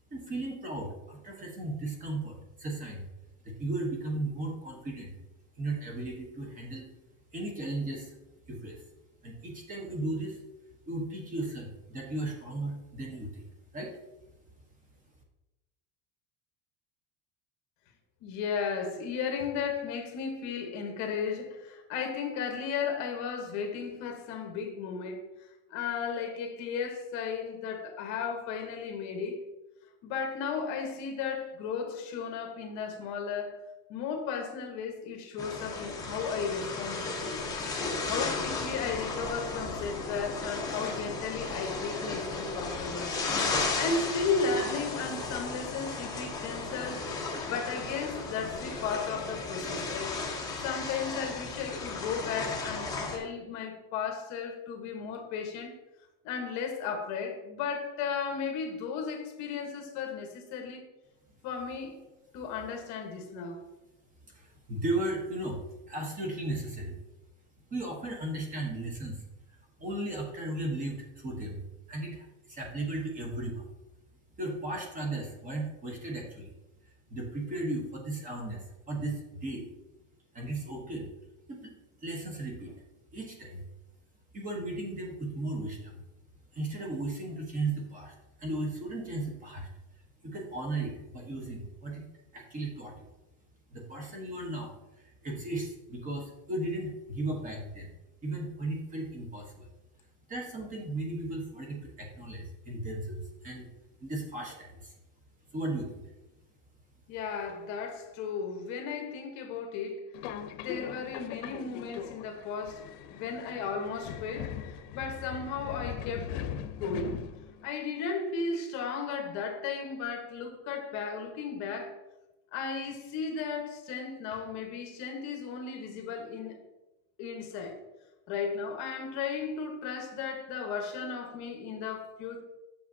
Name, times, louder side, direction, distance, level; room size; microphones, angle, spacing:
voice 1, 0.1-3.0 3.4-5.2 5.6-6.9 7.3-8.1 8.5-8.8 9.2-10.4 10.9-13.4 13.7-13.9 64.3-65.6 65.9-67.0 67.7-69.2 69.8-71.6 71.9-73.6 74.4-76.5 77.1-79.7 80.3-81.1 81.5-82.8 83.1-83.6 84.3-86.0 86.5-89.7 90.2-92.1 92.3-92.9 93.7-97.9 98.2-99.7 100.3-103.7 104.0-104.9 105.5-106.0, right 2 dB, 20° right, 1.0 m, -36 dB
voice 2, 18.2-25.2 25.7-29.4 30.0-33.6 33.9-37.5 38.1-43.2 43.5-47.1 47.4-50.1 50.6-55.8 56.2-60.8 61.4-62.0 62.3-63.6 107.1-110.1 110.4-116.4 116.8-117.2 117.6-122.0 122.5-126.6 127.2-127.8 128.3-132.4, left 5 dB, 50° left, 1.2 m, -35 dB
sound 1, 35.4-53.2, left 3 dB, 10° left, 0.8 m, -35 dB
Subway metro underground, 110.1-117.7, left 9 dB, 75° left, 0.7 m, -40 dB
7.7 x 6.6 x 2.7 m
cardioid pair, 165°, 37 cm